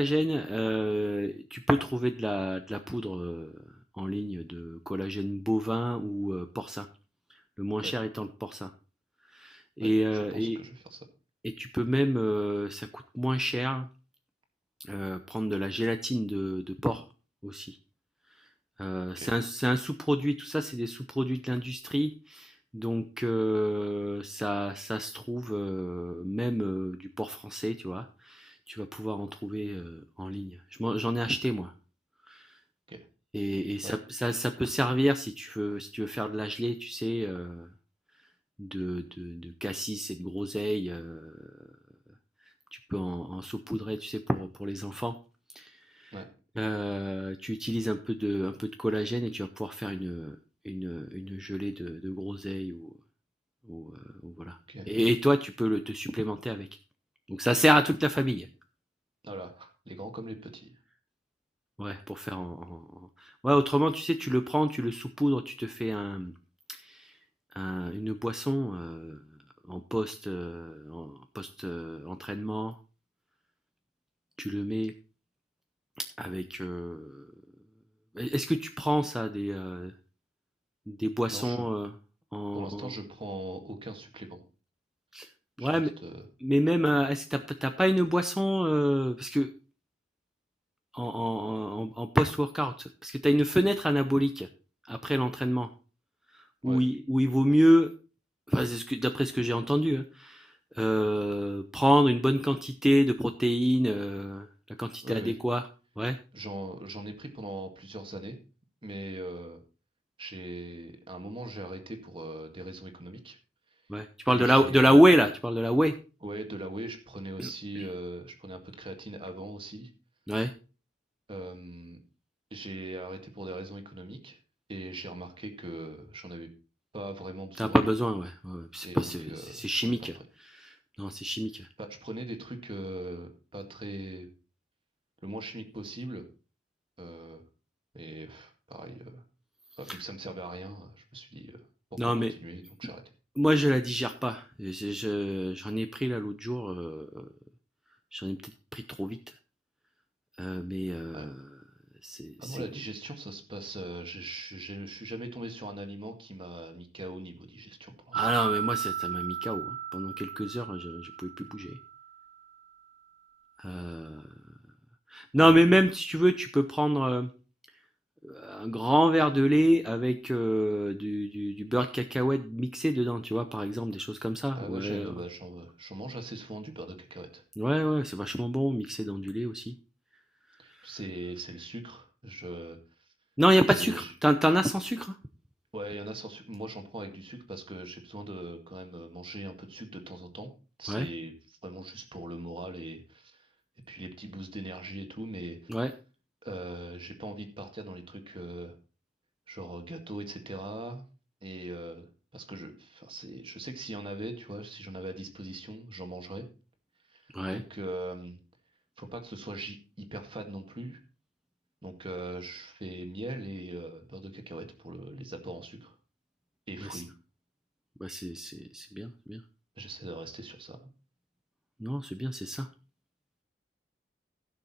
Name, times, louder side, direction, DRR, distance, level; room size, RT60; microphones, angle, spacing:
voice 1, 0.0-3.5 4.0-6.9 7.6-8.7 9.3-10.6 11.6-13.9 14.8-17.0 17.4-17.8 18.8-31.7 32.3-32.5 33.3-37.7 38.6-41.4 42.9-45.1 45.5-45.7 46.0-46.1 46.6-50.4 50.6-52.9 53.7-54.6 54.9-56.7 57.3-58.5 61.8-62.9 63.2-66.3 66.7-67.1 67.5-69.2 69.7-72.8 74.4-74.9 76.0-77.3 78.1-79.9 80.9-81.9 82.3-82.9 85.1-85.3 85.6-85.9 86.4-89.5 90.9-94.5 94.9-95.7 96.6-97.9 98.5-104.5 104.8-105.6 106.0-106.2 113.9-115.9 117.4-117.5 117.8-117.9 120.3-120.5 127.6-130.1 130.6-131.7 139.9-140.0 142.0-142.3 143.4-147.3 148.1-149.2 150.4-151.3 152.0-152.7 158.1-161.8 163.6-164.3 165.1-167.3 168.2-175.1 177.6-179.7 180.8-180.9 183.4-185.1 190.9-191.1 195.7-195.9 207.3-207.6 216.8-217.0 218.0-219.4 221.8-222.7, equal, 5° right, 6 dB, 0.6 m, -28 dB
voice 2, 9.8-11.0 19.2-19.3 32.9-33.1 33.8-33.9 46.1-46.3 54.7-54.9 59.2-60.7 81.3-81.6 82.5-84.4 85.6-86.3 96.6-96.8 105.0-105.4 106.3-108.4 108.8-109.6 110.2-113.4 114.3-115.0 116.2-119.9 121.3-122.0 122.5-124.4 124.7-126.5 126.9-127.8 128.8-130.1 131.8-134.3 135.2-136.2 137.0-137.4 137.9-139.2 139.8-141.6 141.9-143.0 151.1-151.3 152.4-158.2 165.4-165.5 174.5-177.4 180.6-182.8 183.7-184.1 185.7-190.5 190.8-193.5 193.9-195.8 196.4-198.7 199.5-201.0 201.4-202.1 202.3-206.4 207.1-208.4 209.0-211.0 211.8-215.9 216.7-217.1 219.8-220.9, right 1 dB, 30° right, 6 dB, 1.9 m, -41 dB
sound 1, 158.1-162.0, right 9 dB, 55° right, 0.6 m, -34 dB
15.5 x 6.8 x 4.3 m, 0.34 s
head